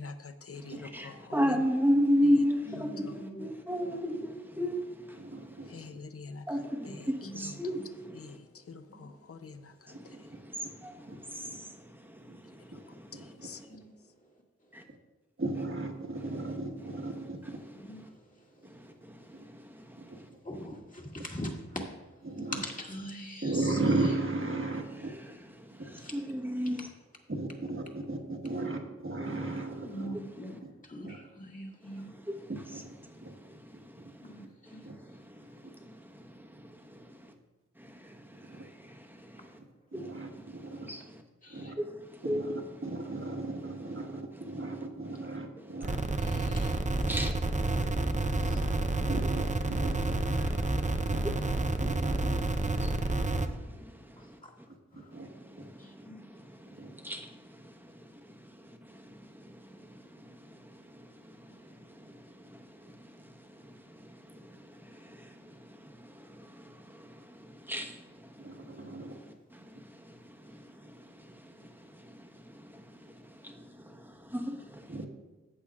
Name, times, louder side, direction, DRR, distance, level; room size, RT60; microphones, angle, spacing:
voice 1, 0.0-1.6 2.2-2.4 2.8-3.1 5.7-6.4 6.9-7.1 8.1-8.3 8.7-9.6 13.1-13.6, left 4 dB, 50° left, 10 dB, 0.6 m, -45 dB
voice 2, 0.8-4.8 6.5-7.8 10.0-10.1 10.8-11.0 11.3-11.7 14.7-14.8 25.9-26.9 28.5-28.6 32.3-32.4 35.8-35.9 39.9-40.0 40.9-41.0 41.8-41.9 42.2-42.5 47.1-47.4 50.4-50.8 51.2-51.3 52.8-52.9 57.0-57.3 64.9-65.3 66.6-66.7 67.7-67.9 74.3-74.5, equal, 5° right, 2 dB, 1.1 m, -30 dB
voice 3, 2.6-4.2 4.5-4.6 6.8-8.2 8.9-9.1 13.7-13.9 17.7-18.1 20.4-21.8 22.3-23.9 26.0-26.1 29.8-32.1 34.2-34.9 41.4-41.7 46.2-46.8 47.0-47.2 47.7-47.9 48.4-48.6 54.4-54.5 55.8-56.2, equal, 25° left, -2 dB, 2.0 m, -43 dB
voice 4, 5.1-5.7 10.6-10.7 11.1-11.2 12.3-12.4 12.7-12.8 13.1-13.5 15.4-17.6 22.2-22.6 23.4-25.1 25.8-25.9 27.3-30.1 30.6-30.7 31.0-31.2 32.5-32.9 33.2-33.3 34.8-35.0 38.5-38.7 39.9-40.9 41.5-41.7 42.2-46.0 47.8-48.0 48.4-48.6 49.1-50.3 51.0-51.2 51.8-52.3 54.9-55.7 56.8-57.0 68.4-69.2 74.9-75.1, right 2 dB, 45° right, 2 dB, 1.4 m, -36 dB
sound 1, 45.8-53.5, right 2 dB, 25° right, 0.6 m, -29 dB
14.0 x 8.4 x 2.4 m, 1.2 s
wide cardioid pair, 55°, 30 cm